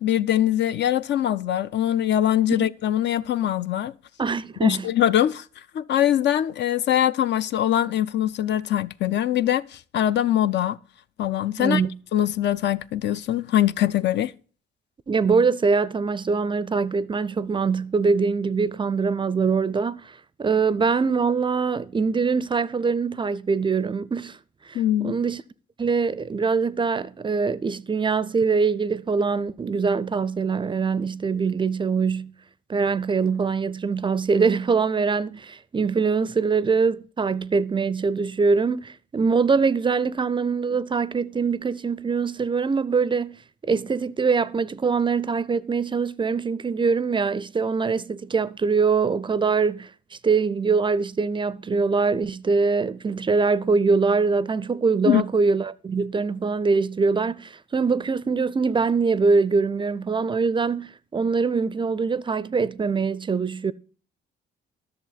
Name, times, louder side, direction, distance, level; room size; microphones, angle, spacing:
voice 1, 0.0-3.9 4.6-5.5 5.7-10.8 11.2-11.8 12.1-14.3 24.7-25.1 55.0-55.2, left 11 dB, 60° left, 0.4 m, -22 dB
voice 2, 4.2-4.9 11.6-11.9 15.1-24.4 24.6-25.4 25.8-32.3 32.7-63.7, right 5 dB, 25° right, 0.4 m, -23 dB
11.0 x 6.5 x 4.0 m
cardioid pair, 90°, 20 cm